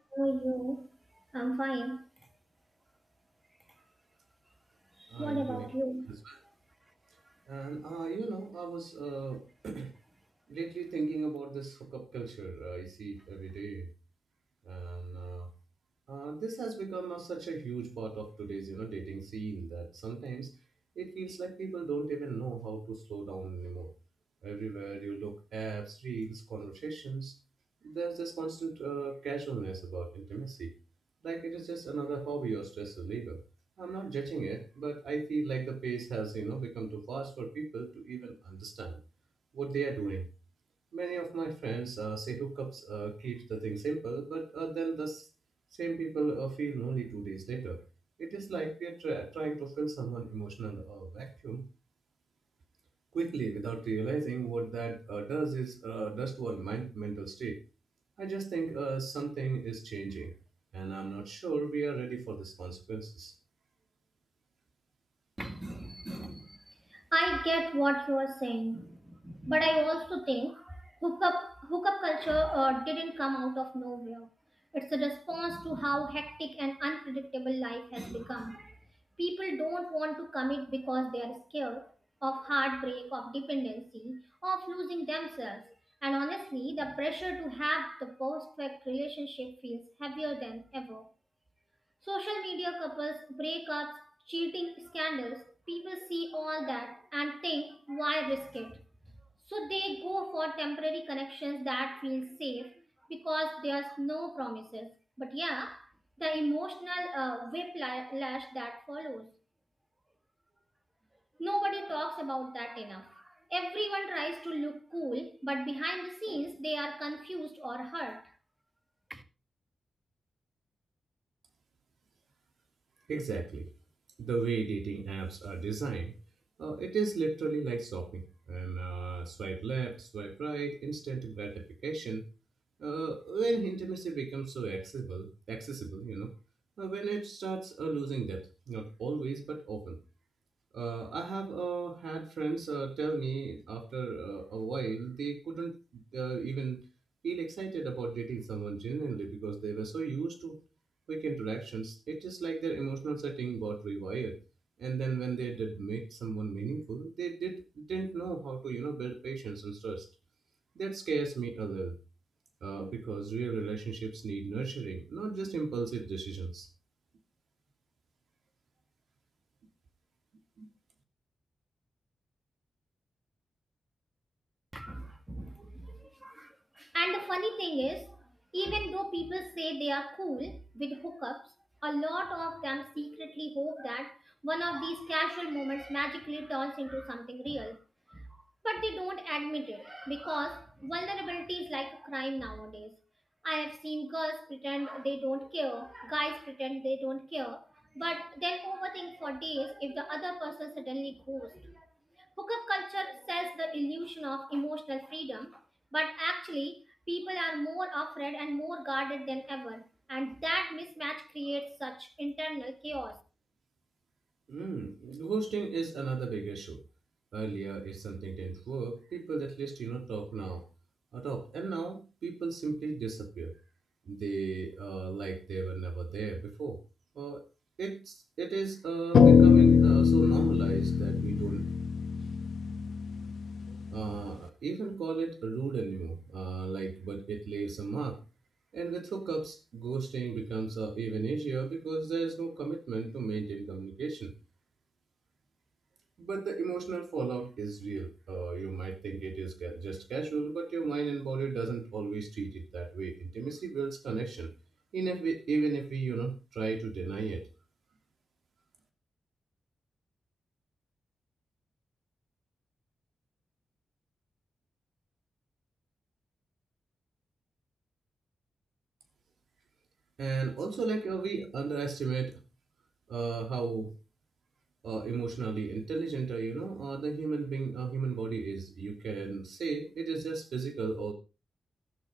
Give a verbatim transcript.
How are you? I'm fine. What I'm about doing you? as well. And uh, you know, I was uh, lately thinking about this hookup culture. Uh, I see it every day, and uh, uh, this has become a, such a huge part of today's you know dating scene that sometimes it feels like people don't even know how to slow down anymore. Everywhere you look, apps, reels, conversations, there's this constant uh, casualness about intimacy, like it is just another hobby or stress reliever. I'm not judging it, but I feel like the pace has you know become too fast for people to even understand what they are doing. Many of my friends uh, say hookups uh, keeps the thing simple, but uh, then the s- same people uh, feel lonely two days later. It is like we are tra- trying to fill someone emotional uh, vacuum quickly without realizing what that uh, does is uh, does to our mind- mental state. I just think uh, something is changing, and I'm not sure we are ready for these consequences. I get what you are saying, but I also think hookup hookup culture uh, didn't come out of nowhere. It's a response to how hectic and unpredictable life has become. People don't want to commit because they are scared of heartbreak, of dependency, of losing themselves. And honestly, the pressure to have the perfect relationship feels heavier than ever. Social media couples, breakups, cheating scandals, people see all that and think, why risk it? So they go for temporary connections that feel safe because there's no promises. But yeah, the emotional uh, whiplash that follows. Nobody talks about that enough. Everyone tries to look cool, but behind the scenes, they are confused or hurt. Exactly. The way dating apps are designed, uh, it is literally like shopping. And uh, swipe left, swipe right, instant gratification. Uh, when intimacy becomes so accessible, accessible, you know, uh, when it starts uh, losing depth, not always but often. Uh, I have uh, had friends uh, tell me after uh, a while they couldn't uh, even feel excited about dating someone genuinely because they were so used to quick interactions. It is like their emotional setting got rewired, and then when they did meet someone meaningful, they did didn't know how to you know build patience and trust. That scares me a little uh, because real relationships need nurturing, not just impulsive decisions. And the funny thing is, even though people say they are cool with hookups, a lot of them secretly hope that one of these casual moments magically turns into something real. But they don't admit it because vulnerability is like a crime nowadays. I have seen girls pretend they don't care, guys pretend they don't care, but then overthink for days if the other person suddenly ghosts. Hookup culture sells the illusion of emotional freedom, but actually, people are more afraid and more guarded than ever, and that mismatch creates such internal chaos. Mm. Ghosting is another big issue. Earlier, if something didn't work, people at least you know talk now, or talk, and now people simply disappear. They uh, like they were never there before. Uh, it's it is uh, becoming uh, so normalized that we don't uh, even call it rude anymore. Uh, like, but it leaves a mark. And with hookups, ghosting becomes uh, even easier because there is no commitment to maintain communication. But the emotional fallout is real. Uh, you might think it is ca- just casual, but your mind and body doesn't always treat it that way. Intimacy builds connection, even if we, even if we you know try to deny it. And also, like uh, we underestimate uh, how uh, emotionally intelligent, uh, you know, uh, the human being, uh, human body is. You can say it is just physical or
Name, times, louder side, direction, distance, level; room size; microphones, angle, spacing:
voice 1, 0.1-0.9 1.3-2.0 5.0-6.1 7.6-7.7 65.4-74.3 74.7-78.8 79.2-81.9 82.2-85.7 86.0-91.1 92.0-99.2 99.5-102.8 103.1-105.9 106.2-109.3 111.4-118.3 119.1-119.2 174.7-178.2 178.5-181.5 181.8-187.8 188.1-188.3 188.6-193.0 193.4-201.9 202.2-205.6 205.9-206.8 207.1-213.2, right 1 dB, 15° right, 2.0 m, -35 dB
voice 2, 5.1-5.7 6.1-6.4 7.5-9.9 10.5-13.9 14.7-15.5 16.1-20.5 21.0-23.9 24.4-27.3 27.8-30.7 31.2-33.4 33.8-39.0 39.5-40.3 40.9-45.3 45.8-47.8 48.2-51.7 53.1-57.6 58.2-60.3 60.7-63.3 123.1-123.7 124.2-126.1 126.6-132.3 132.8-136.3 136.8-140.0 140.7-146.8 147.2-150.6 151.1-154.4 154.8-160.1 160.7-162.0 162.6-166.7 170.6-170.7 214.5-216.8 217.3-220.6 221.1-223.5 224.1-226.8 227.1-227.4 227.8-231.7 233.9-238.2 238.7-244.3 246.2-254.5 254.9-257.5 270.2-272.4 273.1-273.9 274.8-281.1, right 4 dB, 85° right, 2.8 m, -36 dB
sound 1, 229.1-233.7, left 6 dB, 75° left, 1.4 m, -22 dB
13.0 x 13.0 x 4.0 m
wide cardioid pair, 105°, 0 cm